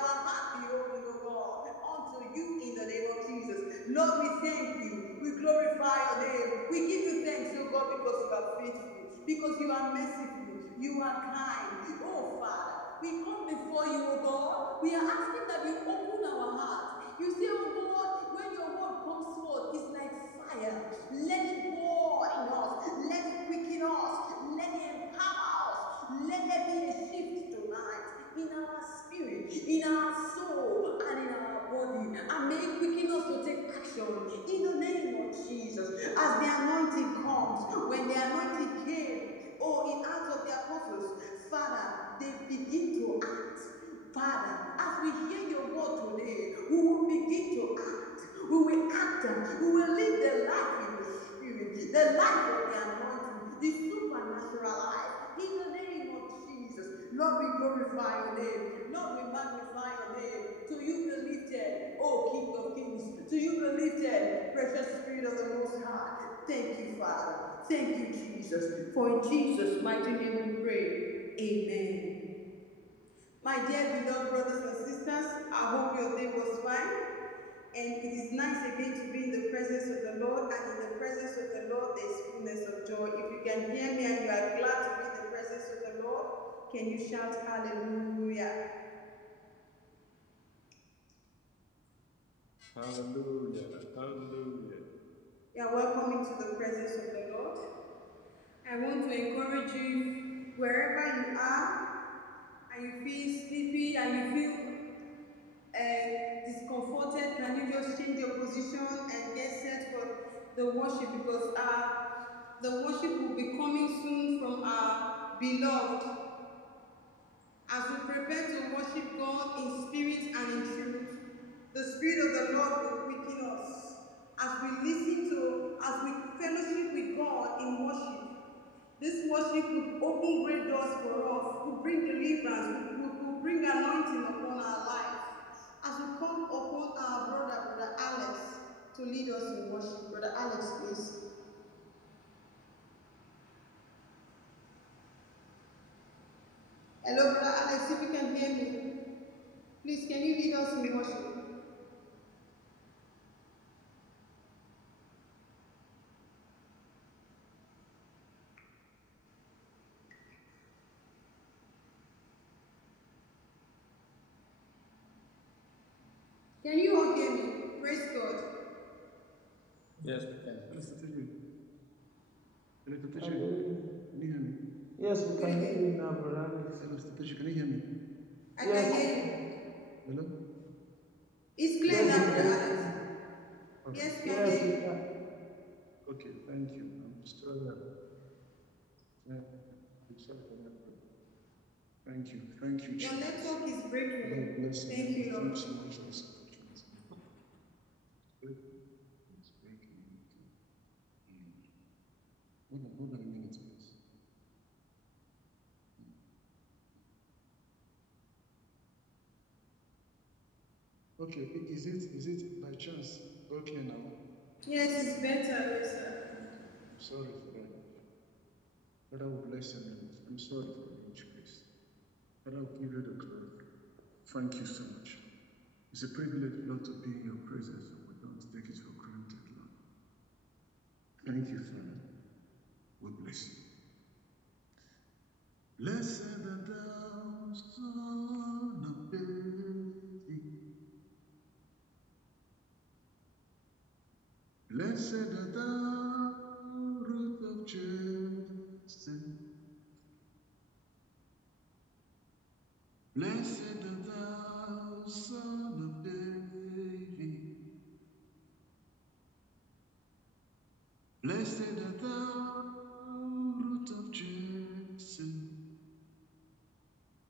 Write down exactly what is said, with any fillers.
We go unto you in the name of Jesus. Lord, we thank you. We glorify your name. We give you thanks, oh God, because you are faithful, because you are merciful, you are kind. Oh Father, we come before you, oh God. We are asking that you open our hearts. You say, oh God, when your word comes forth, it's like fire. Let it pour in us. Let it quicken us. Let it empower us. Let there be a shift tonight in our spirit, in our soul, and in our body. And may it quicken us to take action in the name of Jesus. As the anointing comes, when the anointing came, oh, in Acts of the Apostles, Father, they begin to act. Father, as we hear your word today, we will begin to act. We will act. We will live the life in the Spirit, the life of the anointing, the supernatural life, in the name of Jesus. Lord, we glorify your name. Lord, we magnify your name. To you be lifted, oh King of Kings. To you be lifted, precious Spirit of the Most High. Thank you, Father. Thank you, Jesus. For in Jesus' mighty name we pray. Amen. My dear beloved brothers and sisters, I hope your day was fine. And it is nice again to be in the presence of the Lord. And in the presence of the Lord, there is fullness of joy. If you can hear me and you are glad to be in the presence of the Lord, can you shout hallelujah? Hallelujah. Hallelujah. You are welcome into the presence of the Lord. I want to encourage you, wherever you are, and you feel sleepy and you feel uh, discomforted, can you just change your position and get set for the worship, because uh, the worship will be coming soon from our beloved. As we prepare to worship God in spirit and in truth, the Spirit of the Lord will quicken us. As we listen to, as we fellowship with God in worship, this worship will open great doors for us, will bring deliverance, will, will bring anointing upon our lives. As we call upon our brother, Brother Alex, to lead us in worship. Brother Alex, please. Hello, Brother Alex, if you can hear me, please, can you lead us in worship? Can you all hear me? Praise God. Yes, we can. Listen to you. Listen to you. Can you hear me? Yes, we can hear you now, brother. Listen to you. Can you hear me? I yes. can hear you. Hello? It's clear yes, now, brother. Okay. Yes, we can yes, hear you. Can. Okay, thank you. I'm still there. Yeah. I'm sorry for that. Thank you. Thank you, Jesus. Your network is breaking. Oh, thank you, Lord. Thank you so much. Hold on, hold on a minute, please. Okay, is it is it by chance okay now? Yes, it's better, yes, sir. Sorry for that. But I will bless you. I'm sorry for the choice. But I will give you the glory. Thank you so much. It's a privilege, Lord, to be in your presence. We don't take it for granted, Lord. Thank you, Father. We bless you. Blessed art thou, Son of David. Blessed art thou, Root of Jesse. Blessed art thou, Son of David. Blessed art thou, Root of Jesse.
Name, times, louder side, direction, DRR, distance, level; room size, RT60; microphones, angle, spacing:
voice 1, 0.0-20.1 20.4-27.2 27.5-28.0 28.3-28.8 29.1-43.4 43.8-55.1 55.4-60.4 60.7-64.3 64.5-67.4 67.7-70.9 71.4-72.2 73.4-77.0 77.7-86.2 86.7-88.5 95.5-97.6 98.6-100.0 100.3-101.7 102.7-104.7 105.7-106.1 106.4-110.1 110.5-111.9 112.6-115.0 115.3-116.1 117.7-121.0 121.7-123.9 124.4-126.1 126.4-128.2 129.0-135.1 135.8-138.6 138.9-141.1 143.9-144.0 144.6-145.2 145.4-148.8 149.8-151.2 166.6-167.5 167.8-168.3 175.4-175.8 178.6-179.3 181.6-182.7 183.9-184.7 193.0-194.4 194.9-195.5 197.2-197.3 214.6-217.1, left 1 dB, 45° left, -1 dB, 1.0 m, -33 dB
voice 2, 92.8-94.8 170.0-170.7, left 4 dB, 75° left, 7 dB, 0.4 m, -40 dB
voice 3, 170.7-171.3 172.9-173.4 174.1-174.6 176.8-177.8 180.1-180.3 181.9-182.5 183.8-184.1 186.1-187.2 187.4-187.8 189.3-189.4 190.2-190.9 192.1-193.6 194.2-196.2 196.6-197.0 198.4-198.6 199.6-200.4 201.3-201.6 202.7-203.5 203.8-203.9 206.0-206.1 211.2-213.2 213.5-214.1 216.3-216.7 217.0-217.8 219.1-221.6 222.5-223.5 224.3-225.2 225.9-229.7 231.2-232.0 233.0-233.5 235.8-240.5 244.7-249.4 253.1-257.4 261.2-265.5, right 2 dB, 90° right, 6 dB, 0.5 m, -41 dB
voice 4, 173.2-173.9 175.0-176.8 178.6-179.3 181.9-183.0 184.2-185.0, right 1 dB, 10° right, 0 dB, 0.6 m, -33 dB
7.7 x 3.2 x 6.3 m, 2.6 s
head